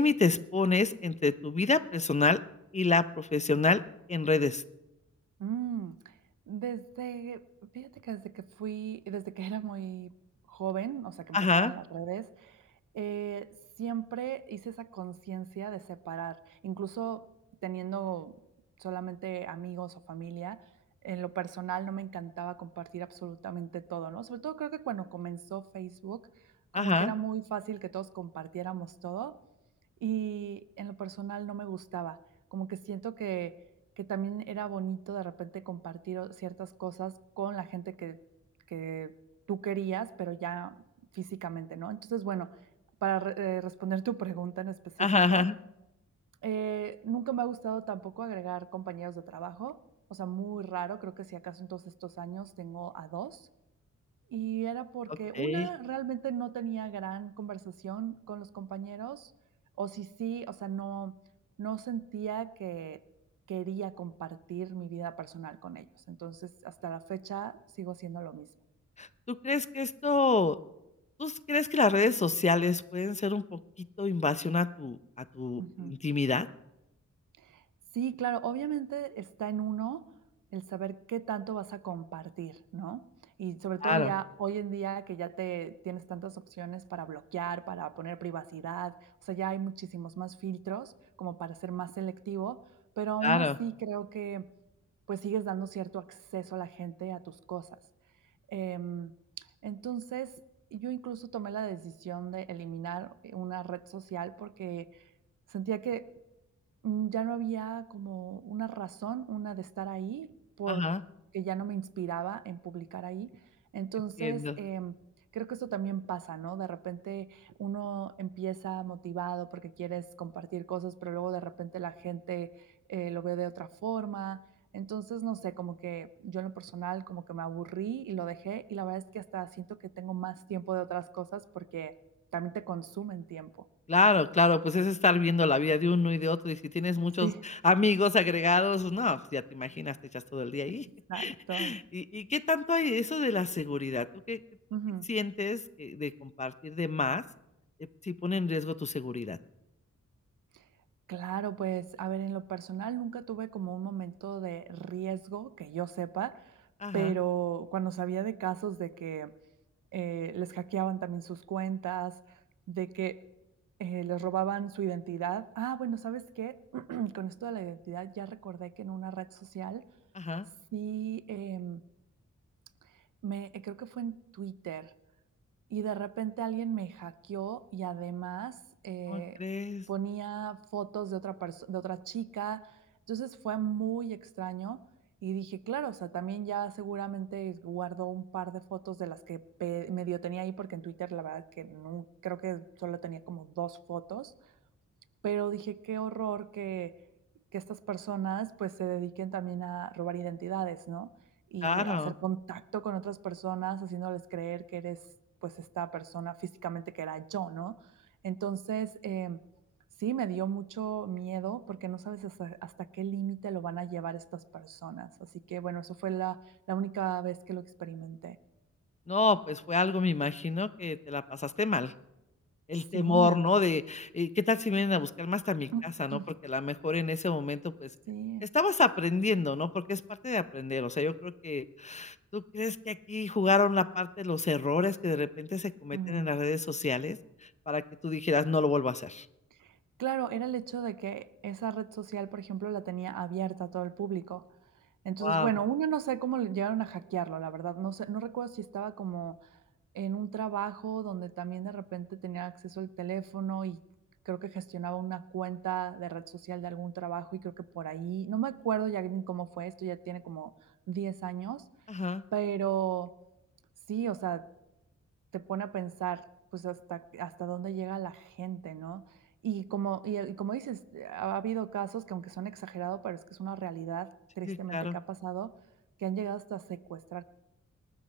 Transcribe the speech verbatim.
¿Límites pones entre tu vida personal y la profesional en redes? Mm, desde fíjate que desde que fui desde que era muy joven, o sea, que empecé con las Ajá. redes, eh, siempre hice esa conciencia de separar, incluso teniendo solamente amigos o familia, en lo personal no me encantaba compartir absolutamente todo, ¿no? Sobre todo creo que cuando comenzó Facebook, como que era Ajá. muy fácil que todos compartiéramos todo, y en lo personal no me gustaba, como que siento que que también era bonito de repente compartir o ciertas cosas con la gente que que tú querías, pero ya físicamente, ¿no? Entonces, bueno, para re eh, responder tu pregunta en Ajá, específico, ajá. eh, nunca me ha gustado tampoco agregar compañeros de trabajo, o sea, muy raro, creo que si acaso en todos estos años tengo a dos, y era porque, Okey. una, realmente no tenía gran conversación con los compañeros, o si sí, o sea, no no sentía que quería compartir mi vida personal con ellos. Entonces, hasta la fecha sigo haciendo lo mismo. ¿Tú crees que esto tú s crees que las redes sociales pueden ser un poquito invasión a tu a tu Ujú. intimidad? Sí, claro, obviamente está en uno el saber qué tanto vas a compartir, ¿no? Y sobre todo Claro. ya hoy en día que ya te tienes tantas opciones para bloquear, para poner privacidad, o sea, ya hay muchísimos más filtros como para ser más selectivo, pero aún Claro. así creo que, pues, sigues dando cierto acceso a la gente a tus cosas. Em, entonces, yo incluso tomé la decisión de eliminar una red social porque sentía que, mm, ya no había como una razón, una de estar ahí, Ajá. porque ya no me inspiraba en publicar ahí. Entonces, Entiendo. em, creo que eso también pasa, ¿no? De repente uno empieza motivado porque quieres compartir cosas, pero luego de repente la gente, eh, lo ve de otra forma. Entonces, no sé, como que yo en lo personal como que me aburrí y lo dejé, y la verdad es que hasta siento que tengo más tiempo de otras cosas porque también te consumen tiempo. Claro, claro, pues es estar viendo la vida de uno y de otro, y si tienes muchos Sí. amigos agregados, no, pues ya te imaginas, te echas todo el día ahí. Exacto. ¿Y y qué tanto hay eso de la seguridad? ¿Tú qué qué Ujú. sientes, eh, de compartir de más, eh, si pone en riesgo tu seguridad? Claro, pues, a ver, en lo personal nunca tuve como un momento de riesgo que yo sepa, Ajá. pero cuando sabía de casos de que, eh, les hackeaban también sus cuentas, de que, eh, les robaban su identidad. Ah, bueno, ¿sabes qué? Con esto de la identidad ya recordé que en una red social Ajá. sí, em me creo que fue en Twitter, y de repente alguien me hackeó y además, ¿Cómo eh, crees? ponía fotos de otra perso de otra chica. Entonces, fue muy extraño, y dije: "Claro, o sea, también ya seguramente guardó un par de fotos de las que pe medio tenía ahí", porque en Twitter la verdad que no creo que solo tenía como dos fotos. Pero dije: "Qué horror que que estas personas, pues, se dediquen también a robar identidades", ¿no? Y hacer Claro. contacto con otras personas, haciéndoles creer que eres, pues, esta persona físicamente que era yo, ¿no? Entonces, em, sí me dio mucho miedo, porque no sabes hasta hasta qué límite lo van a llevar estas personas. Así que, bueno, eso fue la la única vez que lo experimenté. No, pues fue algo, me imagino que te la pasaste mal. El Sí, temor, la ¿no? verdad. De, eh, ¿qué tal si vienen a buscarme hasta mi casa, no? Porque a la mejor en ese momento, pues, Sí. estabas aprendiendo, ¿no? Porque es parte de aprender. O sea, yo creo que, ¿tú crees que aquí jugaron la parte de los errores que de repente se cometen en las Mm. redes sociales para que tú dijeras: "No lo vuelvo a hacer"? Claro, era el hecho de que esa red social, por ejemplo, la tenía abierta a todo el público. Entonces, Guau. bueno, uno no sé cómo le llegaron a hackearlo, la verdad, no sé, no recuerdo si estaba como en un trabajo donde también de repente tenía acceso al teléfono y creo que gestionaba una cuenta de red social de algún trabajo y creo que por ahí, no me acuerdo ya bien cómo fue, esto ya tiene como diez años, Ajá. pero sí, o sea, te pone a pensar, pues, hasta hasta dónde llega la gente, ¿no? Y como y y como dices, ha habido casos que aunque suene exagerado, pero es que es una realidad, Sí, tristemente, que claro. ha pasado, que han llegado hasta secuestrar.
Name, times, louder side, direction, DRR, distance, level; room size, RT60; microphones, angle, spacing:
voice 1, 0.0-2.4 2.7-3.8 4.1-4.6 11.3-11.7 26.7-27.1 45.0-45.5 55.3-55.7 69.0-70.6 71.2-73.6 74.0-76.5 83.8-84.1 93.2-93.6 110.7-111.0 114.2-114.6 133.9-140.9 141.1-144.4 145.1-147.2 148.0-149.4 156.8-157.2 170.2-170.4 179.1-179.8 201.6-202.1 219.1-221.9 222.7-227.9 228.4-237.2 237.4-239.3 245.2-245.5 261.9-262.2 274.4-275.0, left 3 dB, 25° left, 14 dB, 0.5 m, -28 dB
voice 2, 5.4-6.1 6.5-10.1 10.5-12.6 12.9-13.5 13.8-17.3 17.6-18.4 18.8-20.6 21.0-26.2 26.7-29.4 30.0-32.2 32.5-33.5 34.0-38.2 38.7-39.1 39.5-40.8 41.1-42.5 43.0-44.9 45.3-45.4 46.4-49.8 50.1-53.5 54.3-59.3 59.8-61.2 61.6-63.0 63.5-68.5 75.6-75.9 77.4-77.6 77.9-80.0 80.5-83.0 83.4-90.9 91.2-92.6 93.0-94.5 95.1-97.7 98.5-100.3 100.7-104.9 105.5-106.0 106.8-110.3 110.6-110.9 111.3-113.3 113.7-115.0 115.3-122.5 122.9-124.4 124.7-131.9 132.3-133.7 137.2-137.4 140.7-140.8 141.1-141.7 144.7-145.1 150.5-150.6 151.1-156.6 156.9-159.3 159.9-162.2 162.7-163.2 163.8-169.8 170.7-171.8 173.2-174.9 175.7-178.6 178.8-179.4 179.9-182.7 183.1-184.8 185.2-194.3 195.2-196.9 197.5-201.1 201.5-205.0 205.4-207.8 208.2-209.4 210.0-216.4 216.7-218.4 222.8-223.4 225.7-225.8 226.1-226.3 228.1-228.5 235.9-236.3 239.6-239.7 240.0-244.4 245.0-249.4 249.9-253.8 254.3-260.5 260.9-261.6 262.3-263.1 263.9-264.5 265.3-266.2 266.5-269.0 269.4-275.5 276.0-277.2, right 10 dB, 85° right, 17 dB, 0.6 m, -35 dB
27.0 x 13.0 x 3.2 m, 0.93 s
cardioid pair, 75°, 31 cm